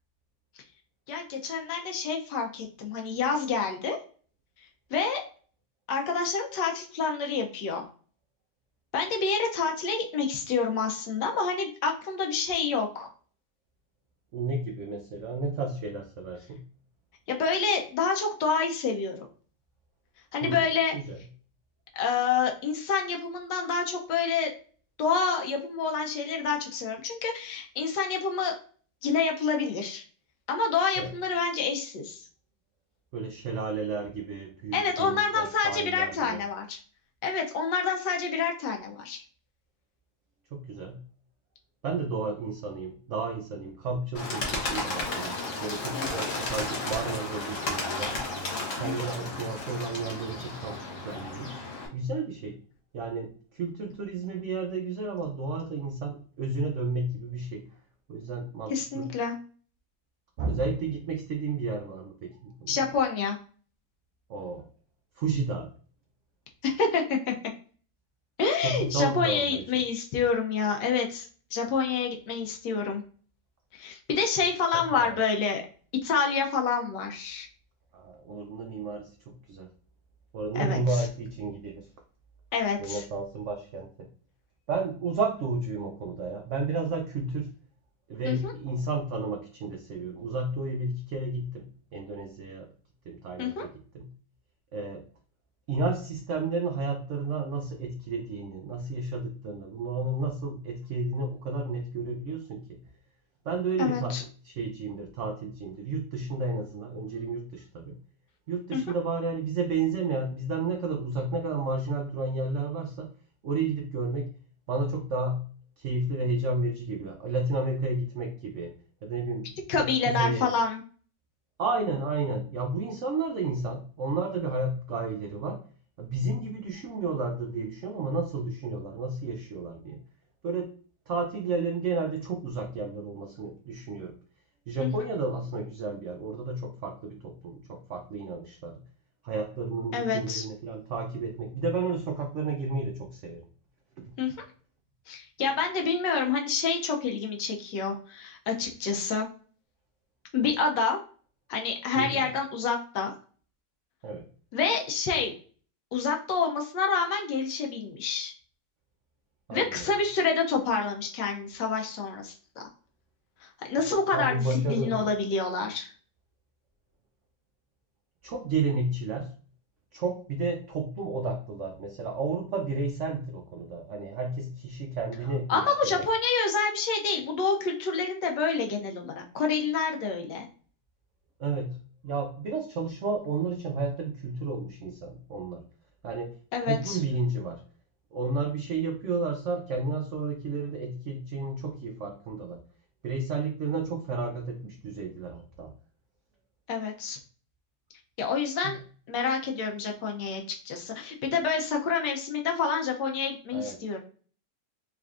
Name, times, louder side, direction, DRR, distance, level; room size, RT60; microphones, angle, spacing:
voice 1, 1.1-4.0 4.9-5.2 5.9-7.9 8.9-13.1 17.3-19.3 20.3-21.0 21.9-24.5 25.0-28.5 29.0-30.0 30.5-32.3 34.7-36.8 37.2-39.2 45.9-46.2 48.8-49.1 58.7-59.4 62.7-63.4 66.6-67.3 68.4-73.0 73.7-75.6 75.9-77.5 80.5-80.8 82.5-83.0 88.2-88.5 93.4-93.7 103.8-104.2 108.7-108.8 119.7-120.8 134.8-134.9 139.9-140.4 144.2-144.3 145.1-149.3 150.3-151.0 151.5-153.1 154.5-155.3 155.9-158.3 159.5-162.3 163.7-165.9 175.5-180.5 186.5-187.0 196.7-197.2 198.2-198.8 199.1-204.0, left 5 dB, 80° left, 2 dB, 1.3 m, -28 dB
voice 2, 14.3-16.6 20.4-20.7 20.9-21.2 31.0-31.1 33.1-36.4 40.5-41.0 41.8-48.2 48.8-51.5 51.9-52.6 52.9-57.6 58.1-59.1 60.4-62.8 64.3-64.6 65.2-65.7 68.6-69.6 74.7-75.2 77.9-79.7 80.3-81.9 82.8-84.1 84.7-87.5 88.1-91.7 91.9-92.7 93.1-93.7 93.9-94.1 94.7-95.0 95.7-102.8 103.5-104.2 104.4-108.0 108.5-113.1 113.4-114.3 114.7-115.5 115.8-118.7 119.0-119.5 119.8-120.5 121.6-125.6 126.0-130.0 130.4-130.7 131.1-134.1 134.7-138.8 139.2-143.4 144.0-144.1 151.9-152.3 154.0-154.3 159.5-159.9 164.1-165.1 168.2-169.3 169.9-175.6 175.9-176.0 181.4-181.8 182.0-185.6 186.0-186.3 186.6-187.6 188.1-192.6 193.0-195.7 198.6-198.7 203.5-203.8, right 3 dB, 70° right, 2 dB, 0.7 m, -32 dB
Bird, 44.1-51.9, left 2 dB, 55° left, 1.1 m, -33 dB
3.7 x 3.3 x 2.4 m, 0.41 s
omnidirectional pair, 1.8 m